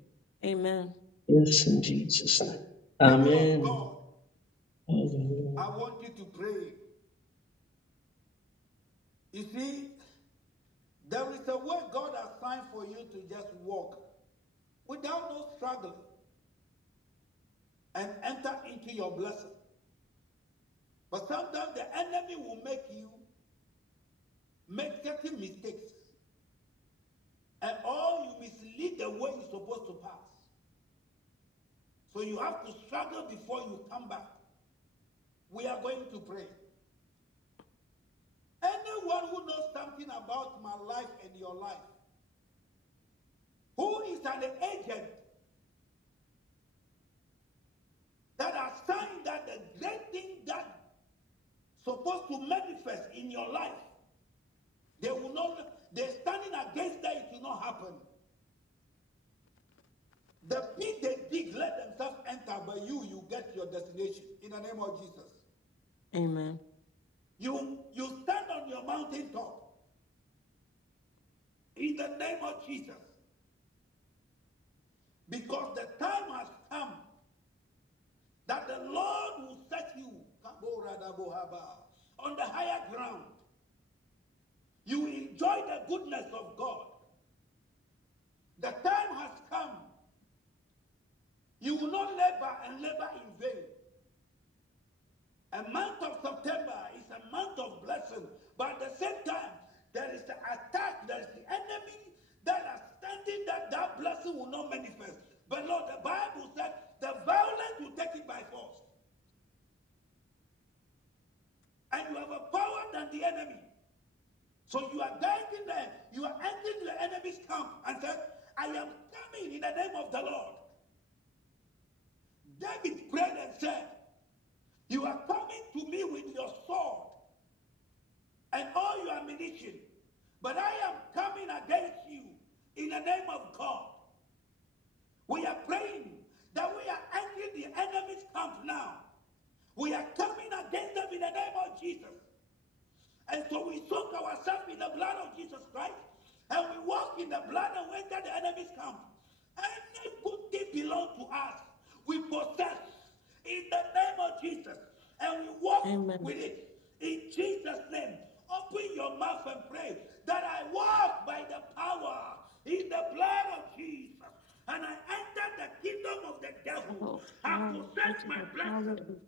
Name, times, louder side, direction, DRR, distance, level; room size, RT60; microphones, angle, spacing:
voice 1, 0.4-0.9 66.1-66.6 155.9-156.2 167.0-167.2 167.5-167.8 168.4-169.2, left 5 dB, 90° left, 14 dB, 0.5 m, -34 dB
voice 2, 1.3-2.6 3.0-3.8 4.9-5.6, left 2 dB, 30° left, 6 dB, 1.0 m, -25 dB
voice 3, 3.1-3.9 5.6-6.7 9.3-10.1 11.0-13.9 14.9-16.0 17.9-19.5 21.1-23.2 24.7-25.7 27.6-30.2 32.1-34.2 35.5-36.5 38.6-41.8 43.8-45.1 48.4-50.7 51.8-53.8 55.0-55.7 55.9-58.0 60.4-65.3 67.4-69.5 71.8-73.0 75.3-77.0 78.5-81.8 82.2-83.3 84.9-86.9 88.6-89.9 91.6-93.7 95.5-98.3 98.6-99.6 99.9-102.1 102.4-105.1 105.5-106.7 107.0-108.7 111.9-113.6 114.7-118.2 118.6-120.5 122.4-123.9 124.9-127.0 128.5-129.8 130.4-132.4 132.8-133.9 135.3-136.2 136.5-139.0 139.8-142.1 143.3-145.9 146.5-149.0 149.6-151.5 151.9-153.1 153.4-155.9 156.2-156.5 157.0-158.2 158.5-162.4 162.6-164.3 164.7-169.1, left 2 dB, 10° right, -2 dB, 1.3 m, -37 dB
20.5 x 12.5 x 3.5 m, 0.78 s
head